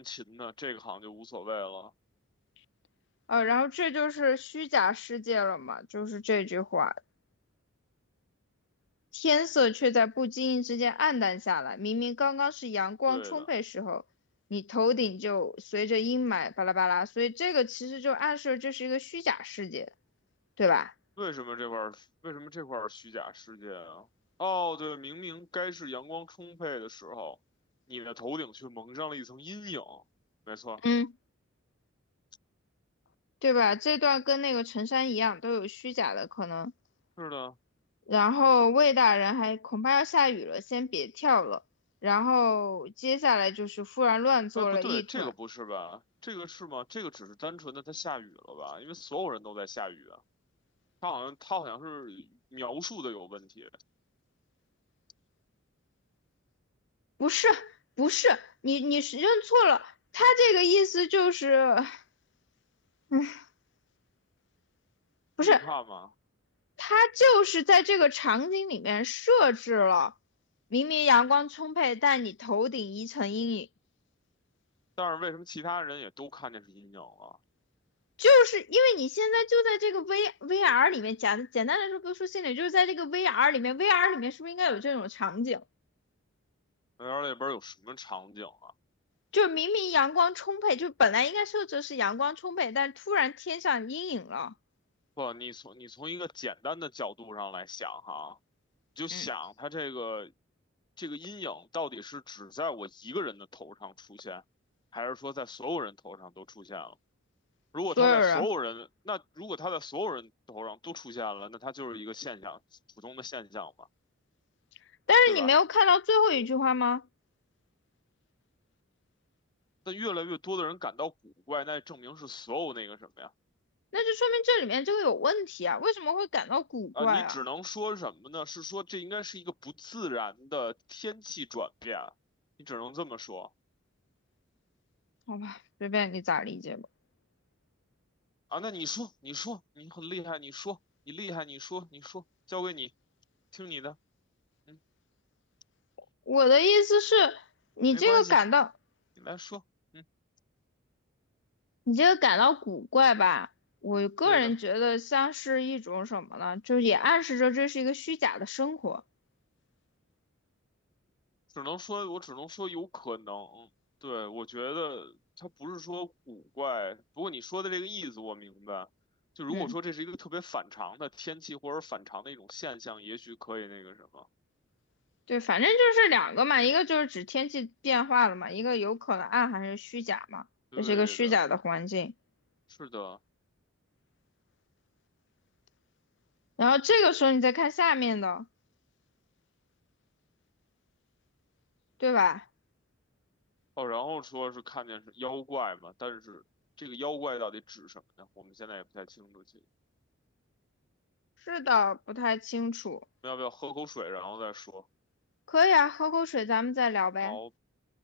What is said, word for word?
琴的，这个好像就无所谓了。呃，然后这就是虚假世界了嘛，就是这句话。天色却在不经意之间暗淡下来，明明刚刚是阳光充沛时候，你头顶就随着阴霾巴拉巴拉，所以这个其实就暗示这是一个虚假世界，对吧？为什么这块儿为什么这块儿虚假世界啊？哦，对，明明该是阳光充沛的时候，你的头顶却蒙上了一层阴影，没错。嗯，对吧？这段跟那个陈山一样，都有虚假的可能。是的。然后魏大人还恐怕要下雨了，先别跳了。然后接下来就是忽然乱做了一团。这个不是吧？这个是吗？这个只是单纯的它下雨了吧？因为所有人都在下雨啊。他好像他好像是描述的有问题。不是不是，你你是认错了。他这个意思就是，嗯，不是。怕吗？他就是在这个场景里面设置了，明明阳光充沛，但你头顶一层阴影。但是为什么其他人也都看见是阴影了？就是因为你现在就在这个 V V R 里面讲，简单来说，不说心里就是在这个 V R 里面 ，V R 里面是不是应该有这种场景 ？V R 里边有什么场景啊？就是明明阳光充沛，就本来应该设置是阳光充沛，但突然天上阴影了。不，你从你从一个简单的角度上来想哈，就想它这个、嗯、这个阴影到底是只在我一个人的头上出现，还是说在所有人头上都出现了？如果它在所有人，那如果它在所有人头上都出现了，那它就是一个现象，普通的现象嘛。但是你没有看到最后一句话吗？但越来越多的人感到古怪，那证明是所有那个什么呀？那就说明这里面这个有问题啊！为什么会感到古怪啊？啊你只能说什么呢？是说这应该是一个不自然的天气转变，你只能这么说。好吧，随便你咋理解吧。啊，那你说，你说，你很厉害，你说，你厉害，你说，你说，交给你，听你的。嗯，我的意思是，你这个感到，你来说，嗯，你这个感到古怪吧？我个人觉得像是一种什么呢？就是也暗示着这是一个虚假的生活。只能说，我只能说有可能。对，我觉得它不是说古怪，不过你说的这个意思我明白。就如果说这是一个特别反常的天气或者反常的一种现象，嗯、也许可以那个什么。对，反正就是两个嘛，一个就是指天气变化了嘛，一个有可能暗含是虚假嘛，这是一个虚假的环境。是的。然后这个时候你再看下面的，对吧？哦，然后说是看见是妖怪嘛，但是这个妖怪到底指什么呢？我们现在也不太清楚。是的，不太清楚。要不要喝口水然后再说？可以啊，喝口水咱们再聊呗。好。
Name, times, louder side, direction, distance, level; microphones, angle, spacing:
voice 1, 0.0-1.9 13.1-13.5 21.2-24.1 24.4-27.4 27.9-30.0 30.5-30.8 37.2-37.5 44.6-50.2 51.0-53.7 65.4-66.1 75.0-77.3 87.0-88.7 95.2-98.4 99.0-100.3 101.0-104.4 104.9-106.9 107.7-112.6 113.0-113.9 115.3-115.5 119.9-123.3 126.9-132.1 132.6-133.5 138.5-140.8 141.1-142.9 143.5-144.0 144.7-144.8 147.9-148.4 149.2-149.6 149.9-150.0 154.2-154.5 161.6-163.7 164.0-168.9 169.4-174.3 180.7-181.4 182.8-183.2 193.8-196.4 196.8-199.4 203.2-204.8 207.2-207.6, left 3 dB, 25° left, 1.2 m, -38 dB
voice 2, 3.3-6.9 9.1-14.0 14.5-19.9 20.6-20.9 30.8-31.1 33.4-36.7 38.1-41.6 42.0-45.3 57.2-57.7 58.0-62.0 63.1-63.4 65.4-65.7 66.8-70.1 70.7-73.7 78.2-85.6 89.3-94.5 99.1-99.3 108.0-108.5 115.1-117.0 123.9-127.3 135.3-136.8 146.3-147.4 147.8-148.7 151.9-153.5 153.8-159.0 169.5-169.6 175.3-180.4 180.8-182.1 186.6-188.4 192.0-192.4 201.5-203.0 205.5-207.4, left 5 dB, 60° left, 0.6 m, -26 dB
head